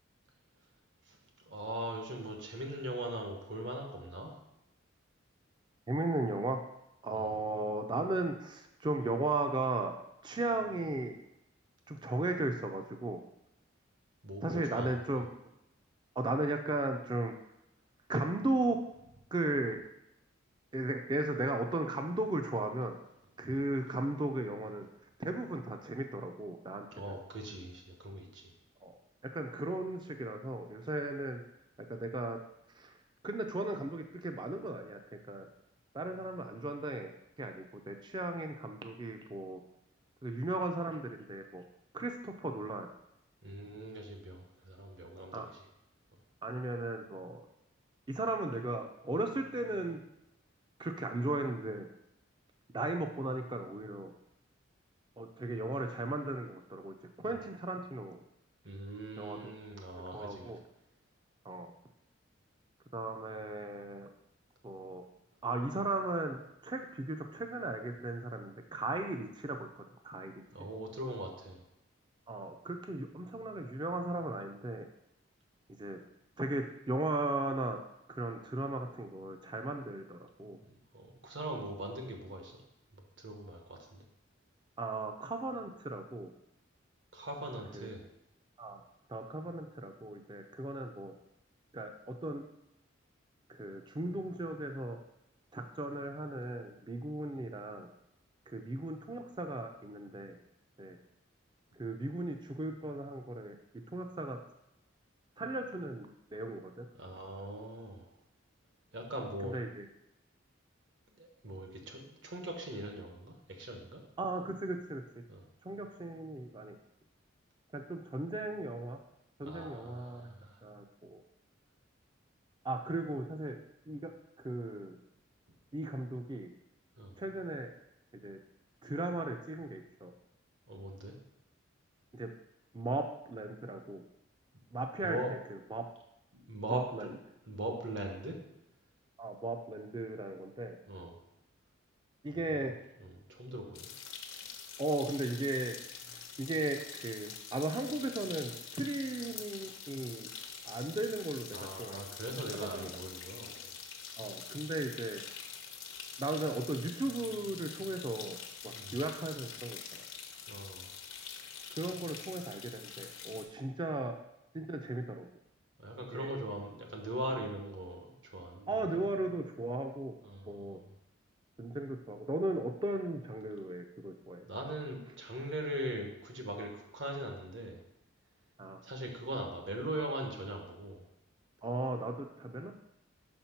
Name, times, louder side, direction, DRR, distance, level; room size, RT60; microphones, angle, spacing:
voice 1, 1.5-4.4 7.2-7.3 14.2-15.2 23.4-23.5 26.9-28.4 43.4-45.6 58.6-60.5 70.5-71.6 80.7-82.6 83.2-84.0 87.1-88.1 106.9-108.1 108.9-109.6 111.2-114.0 115.3-115.4 119.4-120.6 127.0-127.1 130.7-131.1 135.0-135.3 136.3-137.1 137.5-138.4 140.9-141.2 142.3-142.7 143.0-143.9 151.5-153.7 158.7-159.0 160.5-160.9 165.8-169.0 170.2-170.8 174.4-177.8 178.8-181.0, right 1 dB, 65° right, 2 dB, 1.3 m, -41 dB
voice 2, 5.9-6.6 7.0-9.9 10.2-11.2 11.9-13.2 14.4-15.3 16.2-17.3 18.1-18.8 19.3-19.8 20.7-23.0 23.4-24.9 25.2-27.2 28.8-28.9 29.2-31.4 31.9-32.4 32.8-32.9 33.2-35.0 35.3-35.5 35.9-37.1 37.4-39.6 40.2-41.6 41.9-42.9 45.3-45.5 46.4-47.4 48.1-50.0 50.8-51.9 52.7-54.1 55.2-58.2 59.2-59.5 60.1-60.6 61.5-61.7 62.9-64.1 64.6-65.0 65.4-69.7 70.0-70.3 70.6-70.7 72.3-74.9 75.8-76.0 76.4-77.8 78.1-80.6 84.8-86.3 87.7-87.9 88.6-88.8 89.1-91.1 91.7-92.4 93.5-95.0 95.5-97.9 98.5-100.4 100.8-101.0 101.8-103.6 103.9-104.4 105.4-106.9 109.4-109.9 114.2-115.0 115.6-116.7 117.7-119.0 119.4-120.3 120.6-121.2 122.6-123.6 123.9-124.1 124.4-125.0 125.7-126.5 127.2-127.7 128.2-128.4 128.8-130.1 132.1-132.3 132.7-134.0 134.7-135.4 135.7-135.9 136.7-137.1 139.2-140.8 142.2-142.7 144.8-145.8 146.1-150.3 150.7-152.0 152.6-152.9 154.2-155.2 156.2-158.4 158.6-160.0 161.8-164.1 164.5-165.3 166.1-166.3 168.7-170.1 170.5-170.8 171.6-174.5 178.6-178.8 181.6-182.7, right 2 dB, 25° right, 6 dB, 0.4 m, -36 dB
sound 1, 143.8-163.4, left 7 dB, 90° left, 0.8 m, -46 dB
5.9 x 4.4 x 5.7 m, 0.85 s
head